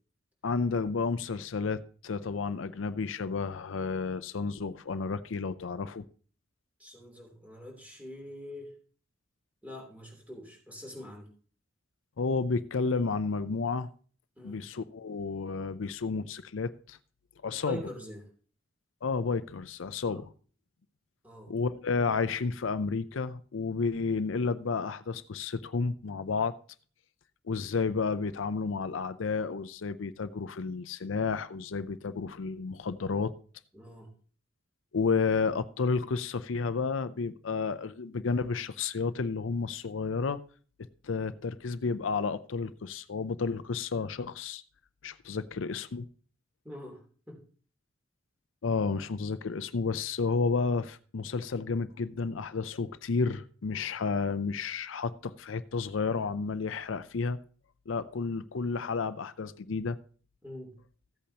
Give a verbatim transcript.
عندك بقى مسلسلات طبعا أجنبي شبه سانز اوف اناراكي لو تعرفه. سونز اوف اناراتشي؟ لا ما شفتوش بس اسمع عنه. هو بيتكلم عن مجموعة مم. بيسوقوا بيسوقوا موتوسيكلات، عصابة. بايكرز يعني. اه بايكرز، عصابة. اه. اه. وعايشين في أمريكا، وبينقلك بقى أحداث قصتهم مع بعض، وإزاي بقى بيتعاملوا مع الأعداء، وإزاي بيتاجروا في السلاح، وإزاي بيتاجروا في المخدرات. اه. وأبطال القصة فيها بقى بيبقى بجانب الشخصيات اللي هم الصغيرة، الت- التركيز بيبقى على أبطال القصة. هو بطل القصة شخص مش متذكر اسمه. اه. اه مش متذكر اسمه، بس هو بقى في مسلسل جامد جدا، احداثه كتير، مش ح... مش حاطك في حتة صغيرة وعمال يحرق فيها. لا، كل كل حلقة بأحداث جديدة. مم.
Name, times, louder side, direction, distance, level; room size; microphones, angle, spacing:
voice 1, 0.4-6.0 12.2-13.9 14.4-17.0 17.4-17.8 19.0-20.3 21.5-26.6 27.5-33.3 34.9-40.4 41.0-44.6 45.0-46.1 48.6-57.4 57.9-60.0, left 4 dB, 90° left, 0.6 m, -31 dB
voice 2, 6.8-8.7 9.6-11.3 14.4-14.7 17.6-18.2 20.1-20.2 21.2-21.5 33.7-34.1 46.6-47.4 60.4-60.8, left 1 dB, 10° right, 3.3 m, -44 dB
15.0 x 8.4 x 2.9 m
head